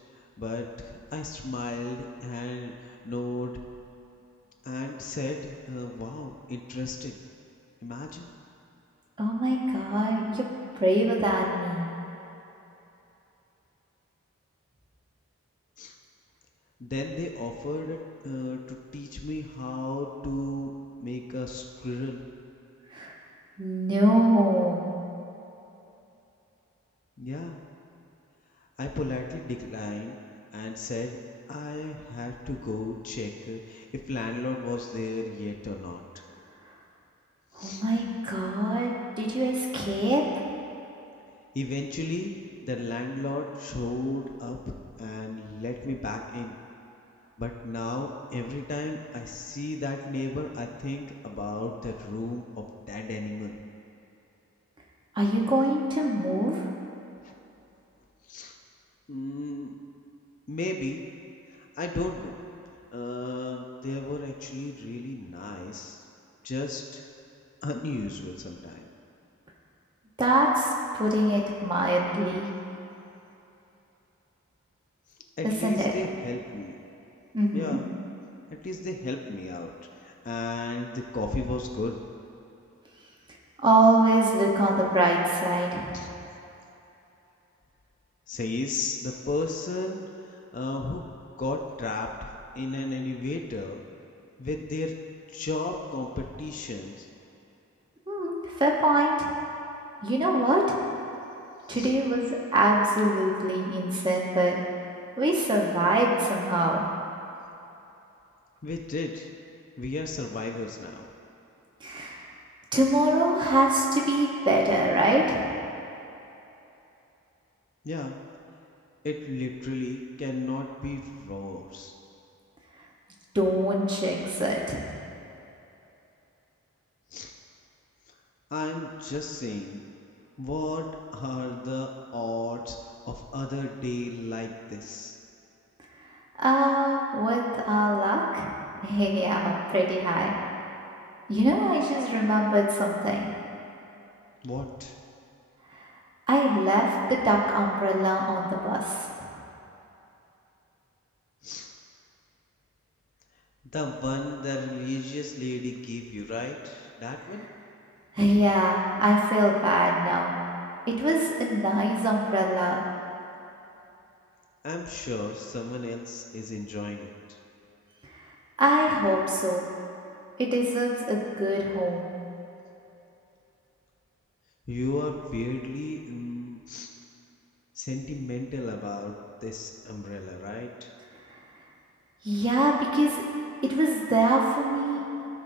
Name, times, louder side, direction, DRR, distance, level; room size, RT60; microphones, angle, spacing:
voice 1, 0.1-3.5 4.6-7.1 7.8-8.3 15.8-15.9 16.8-18.0 18.2-20.7 21.0-22.2 27.2-27.6 28.8-30.2 30.5-31.2 31.5-36.0 37.6-37.8 41.5-42.3 42.6-46.5 47.4-53.5 57.2-57.3 58.3-58.6 59.1-59.8 60.5-61.1 61.5-62.4 62.9-66.0 66.4-67.1 67.6-68.9 75.4-76.8 77.5-77.8 78.6-79.7 80.0-82.0 85.9-86.1 88.3-91.0 91.4-92.3 92.6-93.8 94.4-95.0 95.3-97.1 101.7-101.9 108.6-109.3 109.8-111.0 117.8-118.2 119.0-121.9 127.1-127.3 128.5-129.8 130.4-130.9 131.1-135.2 144.4-144.9 151.4-151.7 153.7-157.5 164.6-167.4 174.7-176.9 177.8-179.2 179.4-180.9 183.7-183.8, left 2 dB, 35° left, 3 dB, 0.4 m, -34 dB
voice 2, 9.2-10.4 10.8-11.9 22.9-23.1 23.6-24.9 37.5-40.4 55.2-56.7 70.2-72.5 75.6-75.9 77.3-77.8 83.6-86.1 98.1-99.3 100.0-100.8 101.7-104.6 105.2-106.8 111.8-112.3 112.7-115.5 123.3-124.9 136.4-138.5 138.8-140.4 141.3-143.4 146.3-149.4 158.1-160.3 160.9-162.8 168.6-169.6 170.4-172.1 182.2-183.2 183.7-185.0, right 1 dB, 20° right, -1 dB, 0.8 m, -24 dB
16.0 x 5.5 x 2.6 m, 2.9 s
head